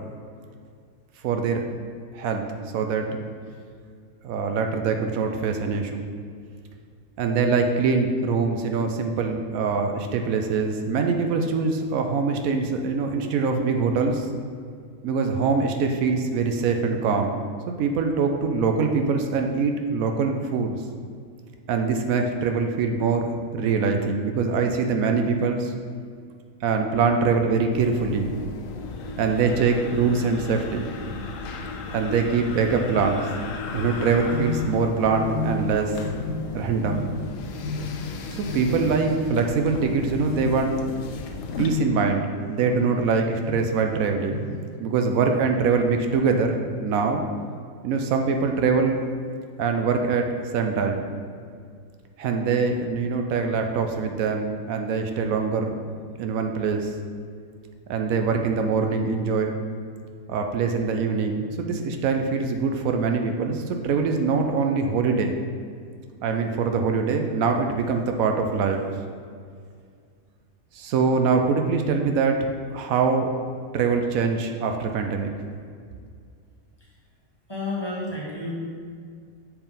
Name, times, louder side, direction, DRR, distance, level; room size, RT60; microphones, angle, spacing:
voice 1, 1.2-1.6 2.1-2.5 2.7-3.1 4.2-6.1 7.2-14.3 15.0-17.4 17.8-20.8 21.7-23.3 23.5-25.7 26.6-28.3 29.2-30.8 31.9-33.3 33.7-36.0 36.5-37.0 38.5-40.8 41.6-44.3 44.8-47.2 47.8-49.0 49.6-50.3 50.5-51.0 52.2-55.9 56.2-56.9 57.9-59.6 60.3-65.3 66.2-68.8 70.7-73.3 73.7-75.3, right 5 dB, 75° right, 4 dB, 1.0 m, -23 dB
sound 1, 27.7-41.7, left 4 dB, 70° left, 0.9 m, -35 dB
Lion loud, 34.3-34.8 35.1-35.7 36.0-36.5 36.8-37.3 37.6-38.1 38.4-38.9 39.2-39.6 40.1-40.5 41.4-42.0 42.6-42.9 43.4-43.7 44.3-44.6, left 4 dB, 85° left, 1.2 m, -32 dB
voice 2, 77.5-78.5, left 2 dB, 20° left, -6 dB, 1.2 m, -30 dB
7.1 x 3.5 x 5.4 m, 2.2 s
omnidirectional pair, 1.5 m